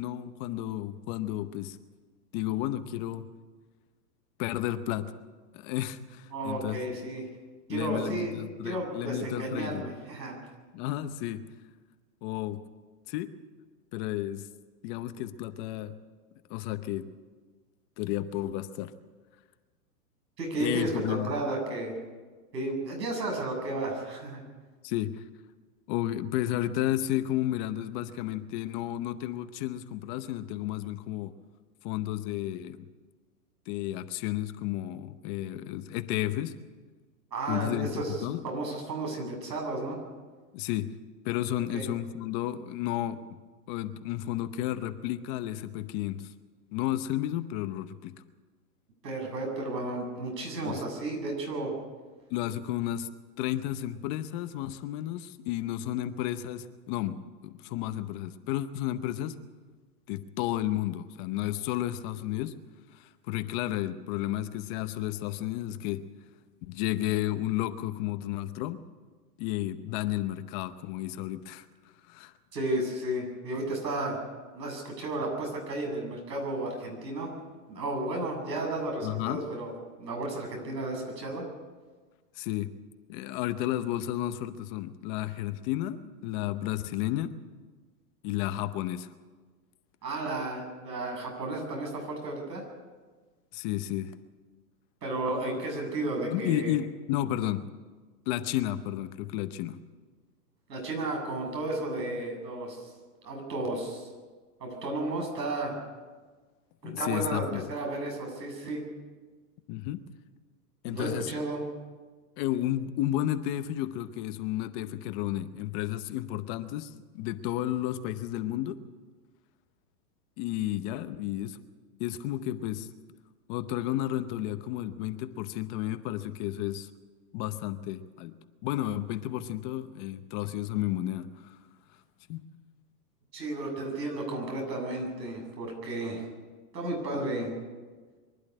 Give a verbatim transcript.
No, cuando, cuando pues digo, bueno, quiero perder plata. Ok, Entonces sí. le, me Quiero, le meto al, sí, tra- quiero le meto al desempeñarme. trading. Ajá, sí. O sí, pero es, digamos que es plata, o sea, que todavía puedo gastar. Sí, que ya Eh, tienes pero comprada, que, que ya sabes a lo que vas. sí. O, pues ahorita estoy como mirando, es básicamente, no, no tengo acciones compradas, sino tengo más bien como fondos de, de acciones como eh, E T Fs, fondos Ah, de estos inversión. famosos fondos indexados, ¿no? Sí, pero son, Ok. es un fondo, no, eh, un fondo que replica al S and P quinientos. No es el mismo, pero lo replica. Perfecto, hermano. Muchísimos Es- así. De hecho, lo hace con unas treinta empresas más o menos y no son empresas, no, son más empresas, pero son empresas de todo el mundo, o sea, no es solo de Estados Unidos, porque claro, el problema es que sea solo de Estados Unidos, es que llegue un loco como Donald Trump y dañe el mercado como hizo ahorita. sí, sí, sí. Y ahorita está, ¿no has escuchado la puesta que hay en el mercado argentino? No, bueno, ya ha dado Ajá. resultados, pero la bolsa argentina la has escuchado. Sí, eh, ahorita las bolsas más fuertes son la argentina, la brasileña y la japonesa. Ah, la, la japonesa también está fuerte ahorita. Sí, sí. Pero ¿en qué sentido? De Y, que y- no, perdón. La China, perdón, creo que la China. la China con todo eso de los autos autónomos está, está Sí, buena está empezar a fuerte. ver eso, sí, sí, Ujú. lo he Entonces, escuchado. eh, un, un buen E T F yo creo que es un E T F que reúne empresas importantes de todos los países del mundo y ya, y eso. Y es como que pues otorga una rentabilidad como del veinte por ciento. A mí me parece que eso es bastante alto. Bueno, veinte por ciento eh, traducidos a mi moneda. Sí. Sí, bro, te entiendo completamente porque está muy padre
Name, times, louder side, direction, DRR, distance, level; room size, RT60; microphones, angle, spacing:
voice 1, 0.0-1.8 2.3-3.3 4.4-5.1 5.5-7.0 7.7-9.9 10.7-11.5 12.2-12.6 13.1-13.3 13.9-14.5 14.8-15.9 16.5-17.1 18.0-18.9 20.6-21.3 24.8-25.2 25.9-31.3 31.8-32.9 33.7-36.6 37.5-38.4 40.5-40.9 41.2-43.2 43.7-46.3 46.7-48.1 50.6-50.8 52.3-53.1 53.4-59.4 60.1-62.6 62.9-66.0 66.6-68.8 69.4-71.7 72.1-72.3 79.0-79.5 82.4-82.7 83.1-87.4 88.2-89.1 93.5-94.2 96.3-97.7 98.3-99.8 106.8-107.7 109.7-110.0 110.8-111.3 112.4-118.8 120.4-121.6 122.0-122.9 123.5-126.9 127.3-128.3 128.6-131.6 132.3-132.5, left 13 dB, 30° left, 10 dB, 0.8 m, -32 dB
voice 2, 6.3-7.3 7.7-8.4 8.6-10.4 20.4-21.9 22.5-24.4 37.3-38.1 38.4-40.0 41.7-41.8 49.0-51.7 72.5-74.2 74.5-77.3 77.7-79.7 80.0-81.4 90.0-92.6 95.0-96.7 100.7-102.9 103.2-104.1 104.6-105.8 106.8-108.8 110.9-111.6 133.3-136.2 136.7-137.5, right 2 dB, 85° right, 2 dB, 8.0 m, -33 dB
24.0 x 11.5 x 10.0 m, 1.4 s
hypercardioid pair, 140°, 48 cm